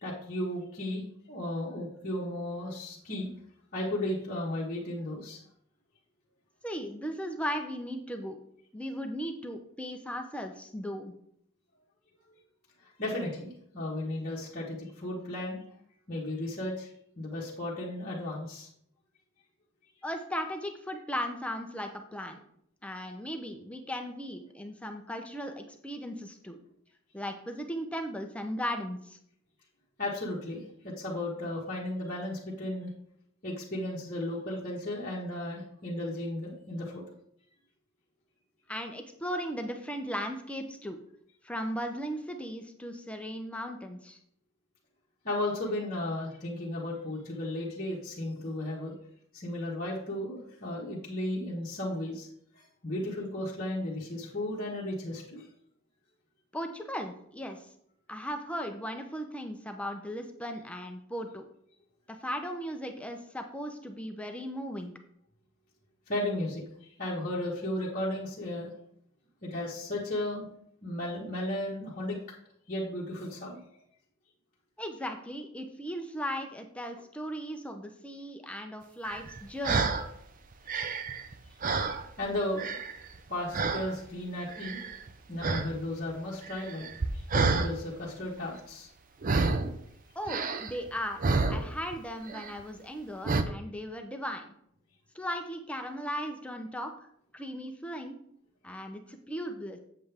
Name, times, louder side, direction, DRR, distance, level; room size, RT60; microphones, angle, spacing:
voice 1, 0.0-3.3 3.7-5.4 12.8-15.6 16.1-16.9 17.2-18.7 30.0-32.9 33.4-37.0 45.2-48.9 49.3-52.3 52.5-55.5 66.1-68.7 69.4-70.4 70.8-72.2 72.7-73.6 80.7-80.8 81.5-81.9 82.2-82.7 83.3-84.8 85.3-86.9 87.1-88.9, left 1 dB, 40° left, -7 dB, 1.3 m, -35 dB
voice 2, 6.6-8.4 8.7-11.1 20.0-22.4 22.8-26.6 27.1-29.2 38.7-41.0 41.4-44.2 56.5-57.7 58.1-61.5 62.1-64.9 74.8-79.9 90.2-91.2 91.5-94.5 95.1-96.9 97.3-98.2 98.6-99.8, equal, 5° left, 4 dB, 0.6 m, -37 dB
sound 1, 79.0-80.1 80.5-82.3 82.6-83.2 83.5-83.9 84.5-85.1 85.4-85.7 86.0-87.7 89.2-89.8 90.3-92.0 92.3-92.6 93.3-93.4, right 4 dB, 35° right, 0.5 m, -29 dB
7.9 x 7.7 x 3.5 m, 0.69 s
head